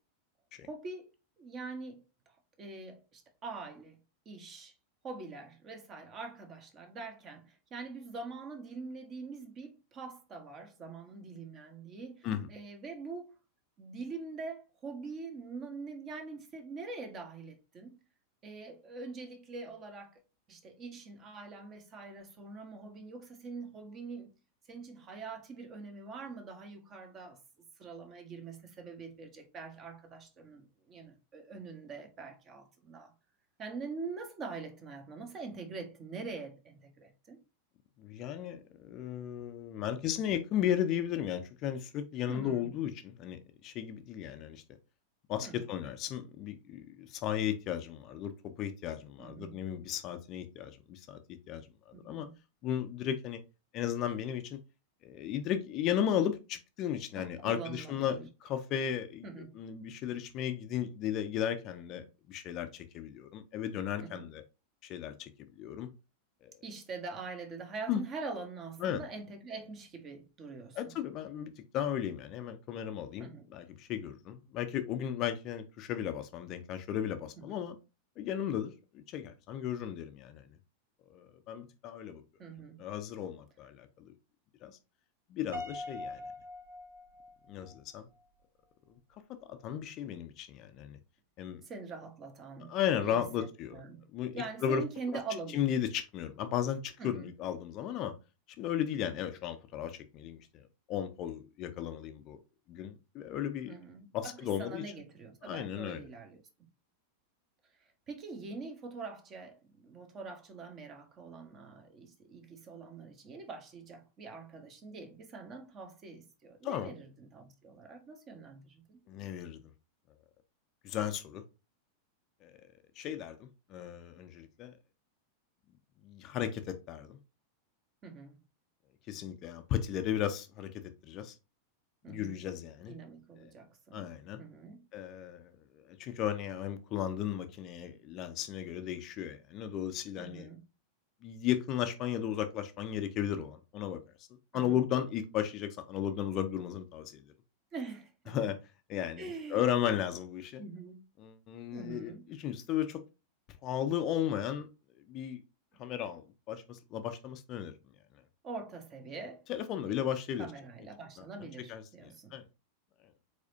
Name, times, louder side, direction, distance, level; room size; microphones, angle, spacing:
voice 1, 0.7-1.1 1.4-2.0 2.6-4.0 4.2-4.7 5.0-13.3 13.8-18.0 18.4-20.2 20.5-24.3 24.7-27.4 27.8-33.1 33.6-37.4 42.3-42.7 45.4-45.7 49.2-49.6 51.9-52.4 57.1-58.3 59.2-59.6 64.0-64.3 66.6-71.0 73.2-73.5 77.4-77.6 82.4-82.8 91.6-94.0 94.3-95.7 97.0-97.3 103.7-106.7 108.1-119.0 128.0-128.4 132.0-132.5 132.9-134.1 134.4-134.9 140.2-140.6 144.5-144.8 147.7-148.4 149.2-149.7 150.6-151.1 151.7-152.3 158.4-159.4 159.8-160.0 160.4-162.4, right 4 dB, 30° right, 1.2 m, -44 dB
voice 2, 38.0-44.6 45.3-48.3 48.6-51.2 51.5-51.7 52.0-52.3 52.6-53.4 53.7-54.6 55.0-59.3 59.5-64.4 64.8-65.3 65.6-65.9 66.4-66.5 67.9-68.0 68.8-69.0 70.8-77.8 78.2-80.4 81.1-82.2 82.8-84.1 84.6-84.8 85.3-86.2 87.5-88.1 89.5-91.0 91.4-91.6 92.7-93.8 94.1-94.8 95.5-98.1 98.6-102.4 102.7-103.7 104.1-104.8 105.4-106.0 116.6-117.0 119.1-119.6 120.8-121.4 122.4-122.5 123.0-124.7 126.0-127.2 129.1-131.3 132.1-132.9 133.9-134.4 134.9-135.5 135.9-140.5 141.2-144.0 144.5-147.2 148.3-148.6 148.9-150.6 151.2-153.0 153.6-154.7 155.1-155.4 155.8-156.2 156.5-157.7 159.5-160.5 161.7-162.4, left 10 dB, 35° left, 0.6 m, -35 dB
Piano, 85.5-87.8, left 2 dB, 80° right, 2.2 m, -42 dB
4.7 x 4.2 x 2.6 m
figure-of-eight pair, 90°, 0 cm